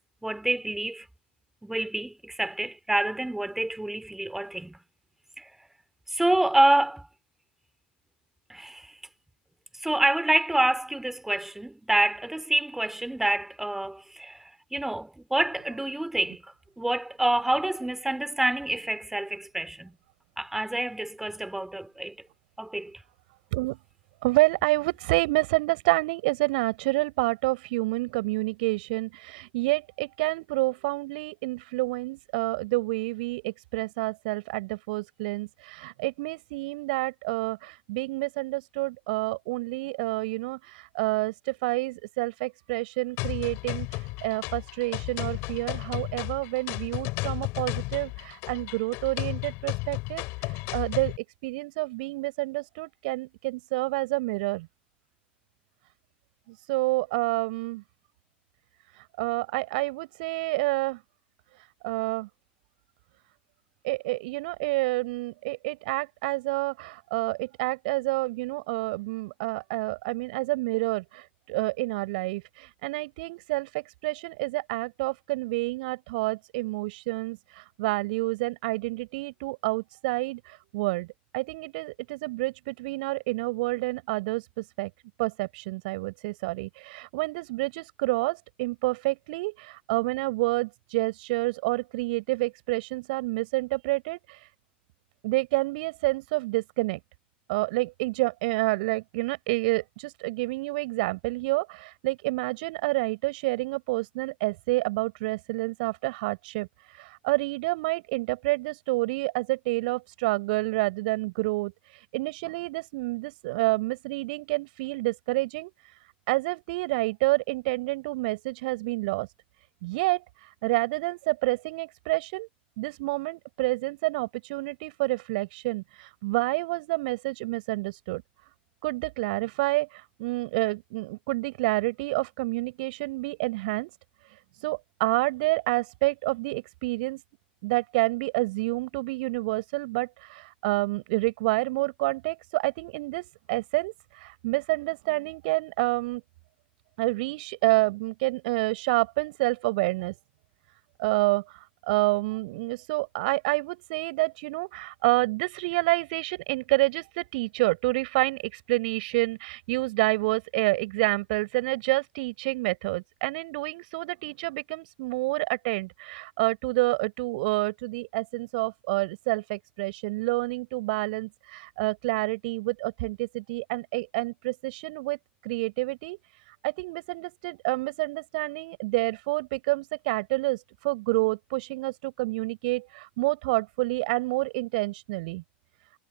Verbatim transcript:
what they believe will be accepted rather than what they truly feel or think. So, uh, so I would like to ask you this question, that uh, the same question that uh, you know, what do you think? What, uh, how does misunderstanding affect self-expression? A- As I have discussed about a- it a bit. W- Well, I would say misunderstanding is a natural part of human communication, yet it can profoundly influence uh, the way we express ourselves at the first glance. It may seem that uh, being misunderstood uh, only, uh, you know, uh, stifles self-expression, creating uh, frustration or fear. However, when viewed from a positive and growth-oriented perspective, uh, the experience of being misunderstood can can serve as a mirror. So um, uh, I I would say uh, uh, it, it, you know um, it, it act as a uh, it act as a you know uh, mm, uh, uh, I mean as a mirror uh, in our life. And I think self expression is an act of conveying our thoughts, emotions, values and identity to outside world. I think it is it is a bridge between our inner world and others perspec- perceptions, I would say. Sorry, when this bridge is crossed imperfectly, uh, when our words, gestures, or creative expressions are misinterpreted, there can be a sense of disconnect. Uh, like exa- uh, like you know uh, just uh, giving you an example here, like imagine a writer sharing a personal essay about resilience after hardship. A reader might interpret the story as a tale of struggle rather than growth. Initially, this this uh, misreading can feel discouraging, as if the writer intended to message has been lost. Yet, rather than suppressing expression, this moment presents an opportunity for reflection. Why was the message misunderstood? Could the clarify mm, uh, mm, could the clarity of communication be enhanced? So are there aspects of the experience that can be assumed to be universal but um, require more context? So I think in this essence, misunderstanding can um, uh, reach um, can uh, sharpen self awareness. uh, um, so I, I would say that you know uh, this realization encourages the teacher to refine explanation, use diverse uh, examples and adjust teaching methods, and in doing so the teacher becomes more attentive uh, to the uh, to uh, to the essence of uh, self expression, learning to balance uh, clarity with authenticity and and precision with creativity. I think misunderstood uh, misunderstanding therefore becomes a catalyst for growth, pushing us to communicate more thoughtfully and more intentionally.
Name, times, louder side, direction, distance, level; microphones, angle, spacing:
voice 1, 0.2-1.1 1.6-4.8 5.4-5.5 6.1-7.0 8.5-8.9 9.8-16.4 16.8-20.0 20.4-22.2 22.6-23.0, right 1 dB, 5° right, 3.3 m, -27 dB
voice 2, 24.2-43.9 44.2-50.2 50.7-51.1 51.4-54.7 56.5-57.8 59.2-61.0 61.8-62.3 63.8-81.1 81.3-84.9 85.2-94.4 95.2-97.0 97.5-106.7 107.0-111.7 112.1-115.7 116.3-119.3 119.8-120.2 120.6-122.5 122.8-128.2 128.8-133.9 134.6-137.2 137.6-146.2 147.0-150.1 151.0-151.6 151.9-176.2 176.6-185.4, right 22 dB, 55° right, 4.4 m, -28 dB
sound 1, 43.2-51.2, left 24 dB, 45° left, 2.3 m, -33 dB
figure-of-eight pair, 80°, 6 cm